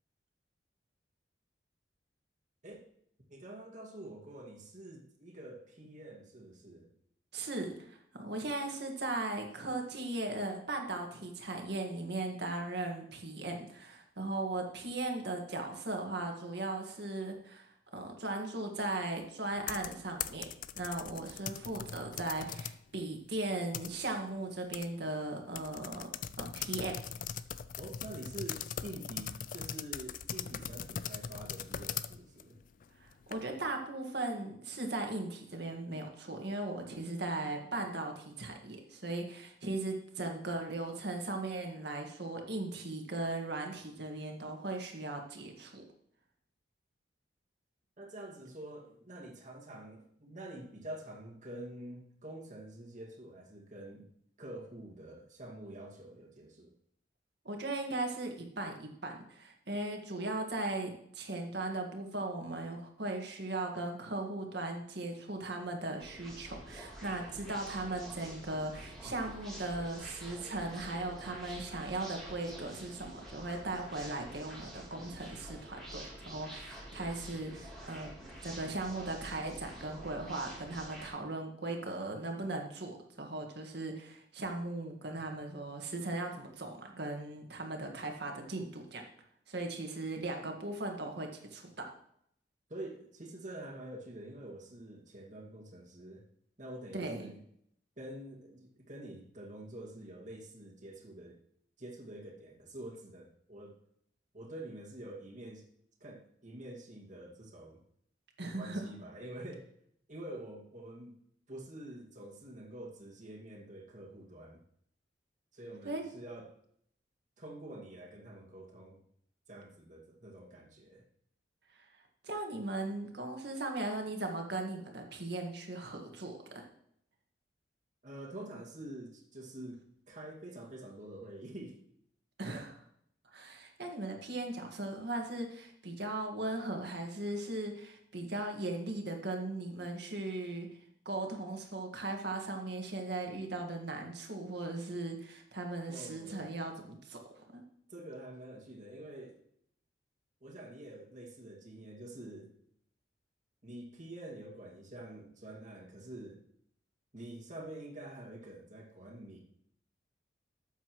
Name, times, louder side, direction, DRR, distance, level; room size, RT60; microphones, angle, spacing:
voice 1, 3.3-6.9 27.8-32.6 37.1-37.7 48.0-54.1 54.4-56.7 92.7-96.2 96.6-97.4 98.0-101.4 101.8-103.7 104.3-105.6 106.0-107.8 108.5-109.7 110.1-111.2 111.5-114.6 115.5-116.6 117.4-119.0 119.5-121.1 128.0-131.8 145.9-146.4 147.9-149.4 150.4-152.5 153.6-156.4 157.1-159.4, right 1 dB, 45° right, -2 dB, 2.2 m, -47 dB
voice 2, 7.3-20.5 20.8-26.1 26.4-27.0 33.0-45.8 57.5-78.1 78.4-89.0 89.5-91.9 96.9-97.3 108.4-108.9 115.8-116.0 121.7-121.9 122.2-126.6 132.4-132.8 133.3-140.7 141.1-147.6, right 2 dB, 65° right, 2 dB, 1.9 m, -38 dB
sound 1, 19.5-22.8 23.2-24.3 24.7-24.9 25.1-25.2 25.6-33.6, left 8 dB, 45° left, 0.4 m, -40 dB
sound 2, 66.0-81.1, right 1 dB, 5° left, 3.4 m, -48 dB
12.5 x 8.0 x 3.1 m, 0.69 s
head